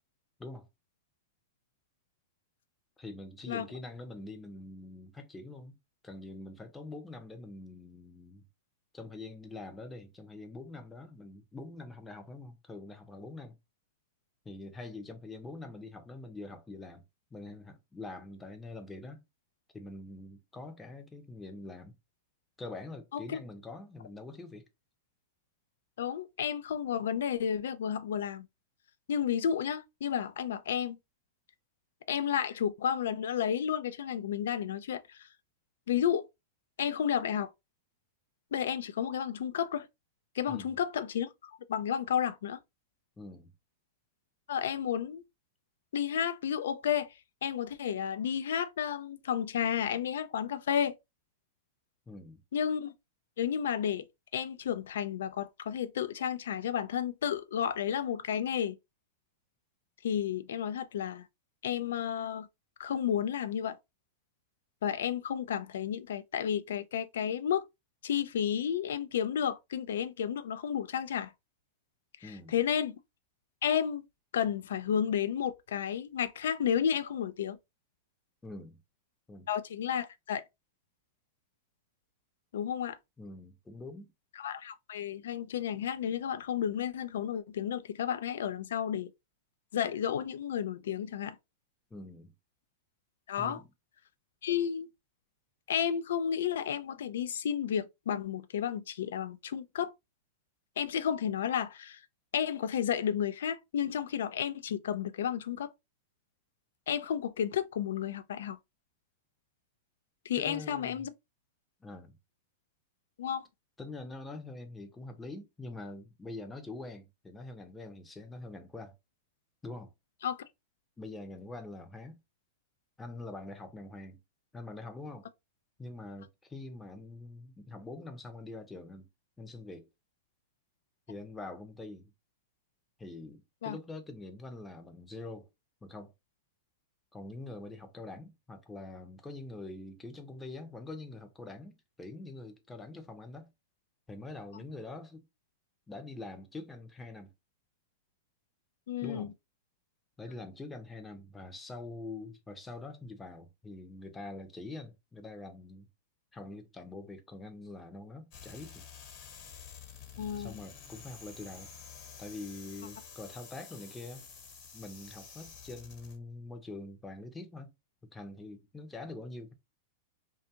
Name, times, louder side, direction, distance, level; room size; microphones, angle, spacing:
voice 1, 3.0-5.7 6.0-8.4 8.9-13.6 14.4-17.0 17.3-19.2 19.7-22.0 22.6-24.7 40.5-40.7 43.2-43.5 52.1-52.4 72.2-72.6 78.4-78.8 79.3-79.5 83.2-84.1 91.9-92.3 93.4-93.7 110.3-111.1 111.8-112.2 113.8-118.9 119.6-119.9 121.0-122.2 123.0-124.2 124.5-125.3 125.8-129.1 129.4-129.9 131.1-132.1 133.0-135.5 135.8-136.1 137.1-143.5 144.1-145.3 145.9-147.3 149.0-149.3 150.2-155.9 156.3-158.8 160.4-161.7 162.2-164.2 164.7-167.7 168.1-169.5, left 2 dB, 10° left, 0.6 m, -45 dB
voice 2, 26.0-28.5 29.1-31.0 32.1-35.3 35.9-36.2 36.8-37.5 38.5-39.9 40.4-42.6 44.5-45.2 45.9-47.1 47.4-51.0 52.5-52.9 53.4-54.0 54.3-58.8 60.0-61.2 61.6-62.5 62.8-63.8 64.8-67.6 68.0-71.3 72.2-73.0 73.6-74.1 74.3-77.6 79.5-80.4 82.5-83.0 84.4-89.1 89.7-91.4 93.3-93.6 94.4-94.9 95.7-99.9 100.8-102.0 102.3-105.7 106.9-108.6 110.3-111.1 113.2-113.4 120.2-120.4 133.6-133.8 148.9-149.3 160.2-160.6, left 8 dB, 80° left, 0.3 m, -32 dB
sound 1, 158.3-166.2, left 6 dB, 50° left, 1.1 m, -50 dB
2.5 x 2.3 x 2.8 m
hypercardioid pair, 120°, 0 cm